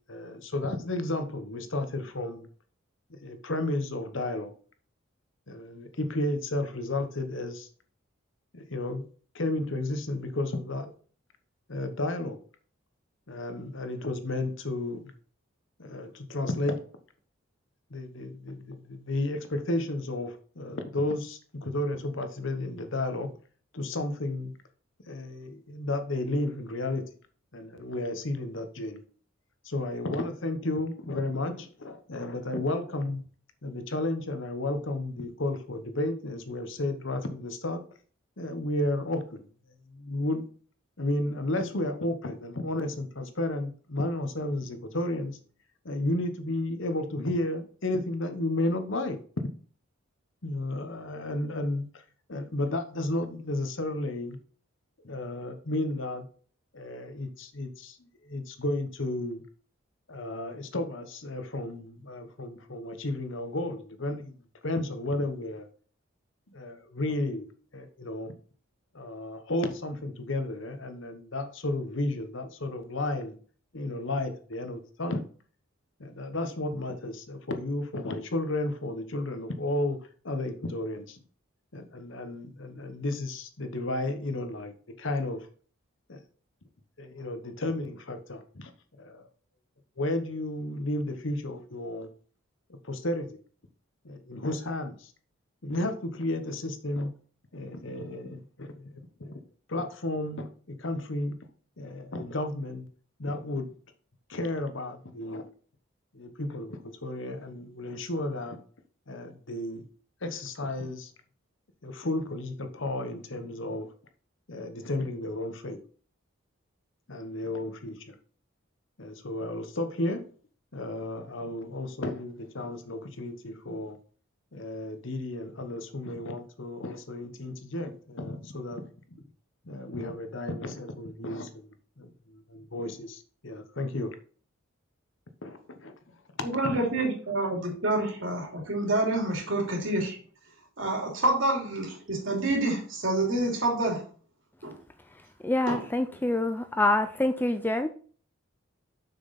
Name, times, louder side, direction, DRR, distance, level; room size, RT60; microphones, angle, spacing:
voice 1, 0.1-2.5 3.1-4.5 5.5-7.7 8.5-9.0 9.3-10.9 11.7-12.4 13.3-15.1 15.8-16.8 17.9-23.3 23.7-24.5 25.1-27.0 27.5-29.0 29.6-33.2 33.6-37.8 38.4-39.5 39.9-40.4 41.0-45.4 45.8-49.2 50.4-52.0 52.3-54.4 55.0-56.3 56.7-58.0 58.2-59.4 60.1-64.3 64.6-65.7 66.5-68.3 68.9-73.4 73.7-75.3 76.0-80.0 80.2-81.2 81.7-85.5 86.1-86.2 87.0-88.7 89.0-89.3 90.0-92.1 92.8-93.4 94.0-95.1 95.6-97.1 97.5-99.4 99.7-101.4 101.8-102.9 103.2-103.7 104.3-105.5 106.1-108.6 109.1-109.8 110.2-111.1 111.8-113.9 114.5-115.8 117.1-118.2 119.0-120.2 120.7-124.0 124.5-129.2 129.6-131.7 132.0-134.2 135.4-136.2 136.6-136.8, left 1 dB, 65° left, 8 dB, 1.1 m, -33 dB
voice 2, 136.4-140.2 140.8-144.0 144.6-144.7 145.7-145.8, right 2 dB, 65° right, 0 dB, 3.0 m, -27 dB
voice 3, 145.1-147.9, left 2 dB, 10° left, 8 dB, 0.4 m, -26 dB
6.6 x 6.0 x 4.1 m, 0.43 s
head